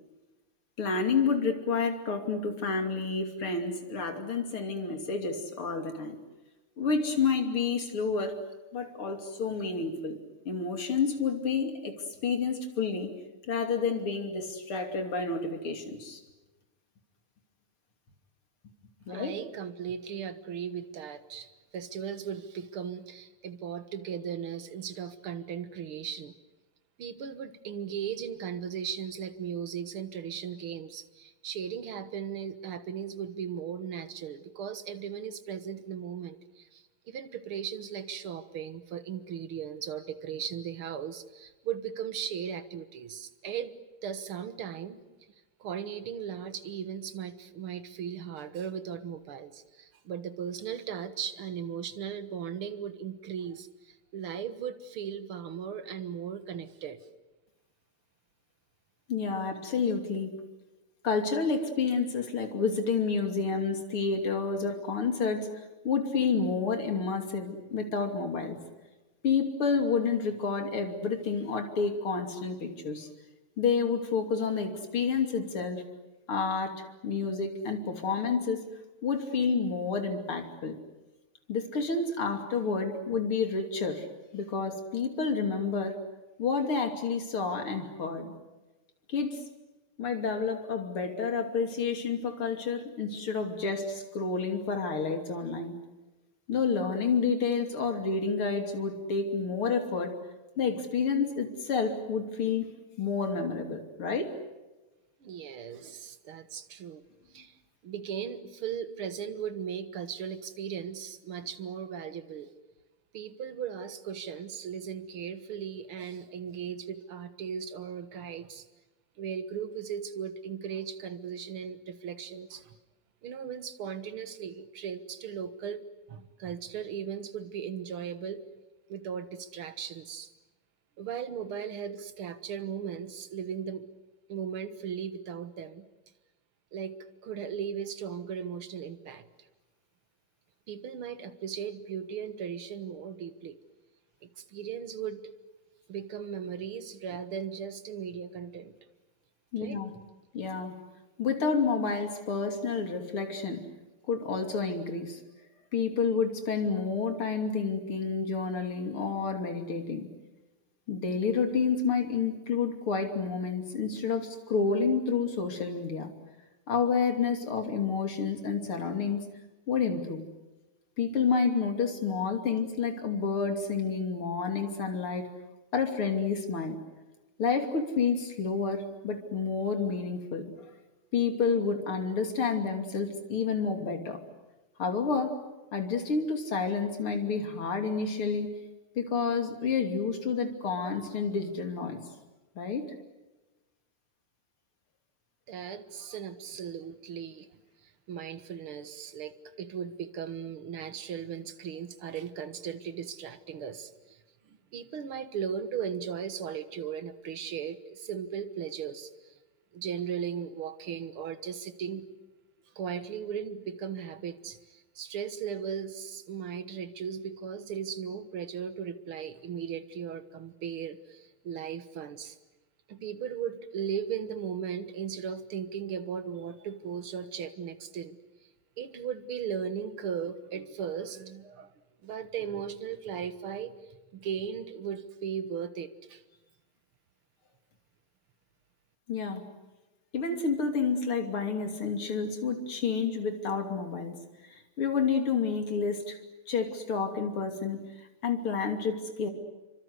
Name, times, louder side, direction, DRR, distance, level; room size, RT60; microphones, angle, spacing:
voice 1, 0.8-6.2 6.8-8.4 8.7-10.2 10.5-11.9 12.2-13.1 13.5-16.2 19.1-19.3 59.1-60.3 61.0-65.5 65.8-68.6 69.2-73.1 73.6-75.8 76.3-78.6 79.0-80.7 81.5-84.1 84.3-86.0 86.4-88.3 89.1-89.4 90.0-95.8 96.5-100.1 100.6-102.7 103.0-104.3 149.5-149.9 150.3-150.7 151.2-153.6 154.1-155.2 155.7-160.1 160.9-166.1 166.7-169.2 169.7-170.3 171.0-175.3 175.7-176.8 177.4-180.7 181.1-184.2 184.8-185.3 185.7-188.5 189.0-192.0 192.6-192.8 239.1-239.4 240.1-244.2 244.5-246.2 246.5-247.8 248.2-249.3, left 5 dB, 80° left, 5 dB, 3.8 m, -29 dB
voice 2, 19.1-26.3 27.0-45.0 45.6-57.0 105.2-107.0 107.3-107.6 107.8-112.5 113.1-118.7 119.2-122.8 123.2-128.5 128.9-130.3 131.0-133.9 134.3-135.9 136.7-137.0 137.2-139.2 140.7-143.6 144.2-145.3 145.9-148.7 149.6-149.8 195.5-197.5 198.1-204.2 204.5-209.4 209.7-212.1 212.8-222.4 222.9-228.2 228.8-231.7 232.0-236.2, right 8 dB, 80° right, 11 dB, 2.3 m, -37 dB
30.0 x 25.0 x 8.1 m, 1.1 s
omnidirectional pair, 2.3 m